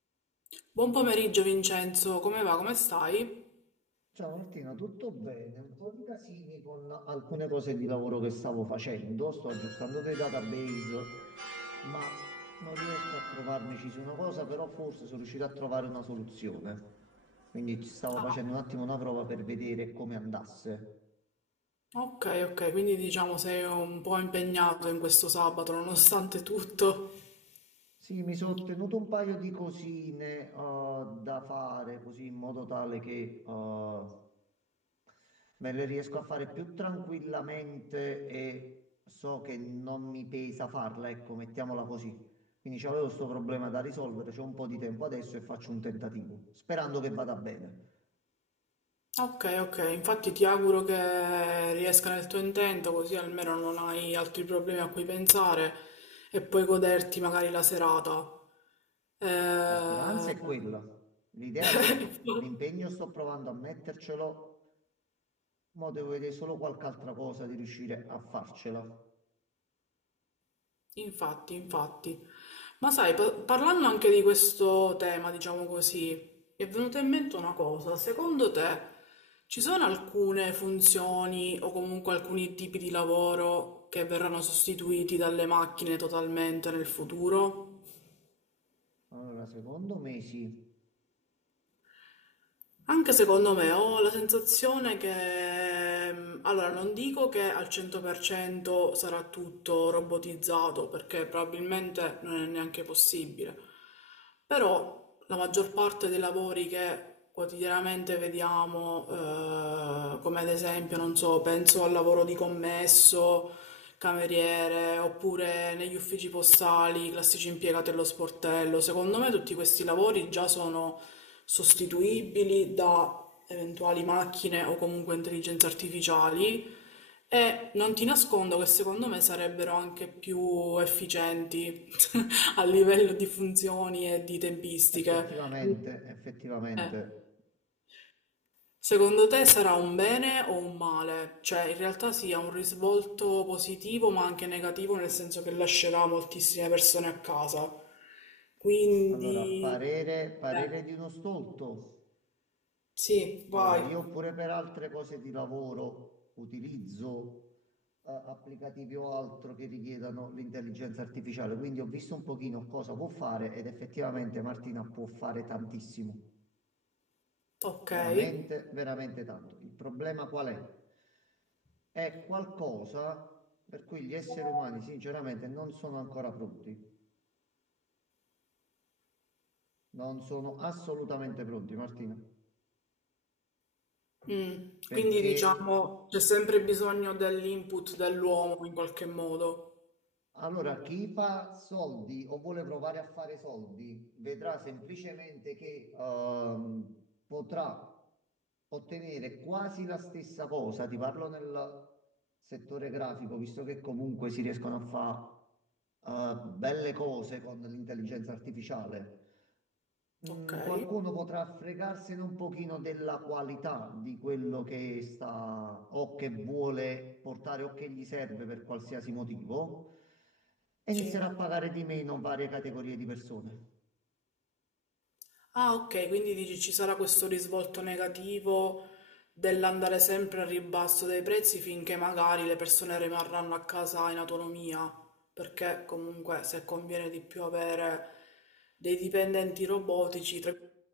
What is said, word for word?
Buon pomeriggio Vincenzo, come va? Come stai? Ciao Martina, tutto bene? Un po' di casini con alcune cose di lavoro che stavo facendo. Sto aggiustando dei database, ma non riesco a trovarmici su una cosa, però forse sono riuscito a trovare una soluzione. Quindi ci stavo Ah, facendo un attimo una prova per vedere come andasse. ok, ok, quindi diciamo sei un po' impegnato in questo sabato nonostante tutto. Sì, mi sono tenuto un paio di cosine eh, da fare così in modo tale che eh, me le riesco a fare più tranquillamente e so che non mi pesa farla, ecco, mettiamola così. Quindi avevo questo problema da risolvere, c'ho un po' di tempo adesso e faccio un tentativo, sperando che vada bene. Ok, ok, infatti ti auguro che riesca nel tuo intento, così almeno non hai altri problemi a cui pensare e puoi goderti magari la serata. La speranza Eh, è quella, l'idea è quella, l'impegno sto provando a mettercelo, ma devo vedere solo qualche altra cosa di riuscire a farcela. Infatti, infatti. Ma sai, pa- parlando anche di questo tema, diciamo così, mi è venuta in mente una cosa. Secondo te ci sono alcune funzioni o comunque alcuni tipi di lavoro che verranno sostituiti dalle macchine totalmente nel futuro? Allora, secondo me sì. Anche secondo me ho la sensazione che, mm, allora non dico che al cento per cento sarà tutto robotizzato, perché probabilmente non è neanche possibile, però la maggior parte dei lavori che quotidianamente vediamo, eh, come ad esempio, non so, penso al lavoro di commesso, cameriere, oppure negli uffici postali, classici impiegati allo sportello, secondo me tutti questi lavori già sono sostituibili da eventuali macchine o comunque intelligenze artificiali e non ti nascondo che secondo me sarebbero anche più efficienti a livello di funzioni e di tempistiche. Effettivamente, Eh, effettivamente. Secondo te sarà un bene o un male? Cioè, in realtà sì, ha un risvolto positivo ma anche negativo, nel senso che lascerà moltissime persone a casa. Allora, Quindi, parere, eh, parere di uno stolto. sì, Allora, vai. io pure per altre cose di lavoro utilizzo eh, applicativi o altro che richiedano l'intelligenza artificiale, quindi ho visto un pochino cosa può fare ed effettivamente Martina può fare tantissimo, Ok. veramente, veramente tanto. Il problema qual è? È qualcosa per cui gli esseri umani sinceramente non sono ancora pronti. Non sono assolutamente pronti, Martina, Mm, quindi perché diciamo c'è sempre bisogno dell'input dell'uomo in qualche modo. allora, chi fa soldi o vuole provare a fare soldi vedrà semplicemente che ehm, potrà ottenere quasi la stessa cosa. Ti parlo nel settore grafico, visto che comunque si riescono a fare eh, belle cose con l'intelligenza artificiale. Ok. Mm, qualcuno potrà fregarsene un pochino della qualità di quello che sta o che vuole portare o che gli serve per qualsiasi motivo e inizierà a Sì. pagare di meno varie categorie di persone. Ah, ok, quindi dici ci sarà questo risvolto negativo dell'andare sempre al ribasso dei prezzi finché magari le persone rimarranno a casa in autonomia, perché comunque se conviene di più avere dei dipendenti robotici, tra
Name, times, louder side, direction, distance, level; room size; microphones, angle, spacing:
voice 1, 0.5-3.5 18.2-18.4 21.9-27.3 49.1-58.4 59.2-60.5 61.6-62.5 71.0-76.3 76.6-79.0 79.5-87.9 91.9-92.1 92.9-105.0 105.3-135.8 136.8-137.0 137.9-138.1 138.8-148.4 148.6-149.8 150.5-150.7 153.0-153.9 167.6-168.4 174.3-174.7 184.2-189.7 210.3-210.8 221.0-221.1 225.5-235.0 235.4-238.2 238.8-240.5, left 4 dB, 35° left, 0.9 m, -29 dB
voice 2, 4.2-11.1 11.8-12.1 12.6-16.8 17.5-20.8 28.0-34.1 35.6-38.6 39.2-42.1 42.6-46.4 46.7-47.7 59.9-60.9 61.3-61.9 62.3-64.4 65.7-68.9 89.1-90.5 135.3-137.1 149.1-151.8 153.5-155.9 156.4-157.3 158.0-166.1 167.9-170.6 171.9-173.2 173.7-176.8 179.9-182.2 184.9-185.5 190.3-196.9 197.3-197.8 198.7-201.7 202.5-205.2 206.0-209.1 210.2-219.7 220.9-223.5, right 1 dB, 40° right, 2.6 m, -38 dB
sound 1, 9.5-19.8, right 1 dB, 80° right, 2.4 m, -47 dB
27.0 x 14.0 x 7.2 m
head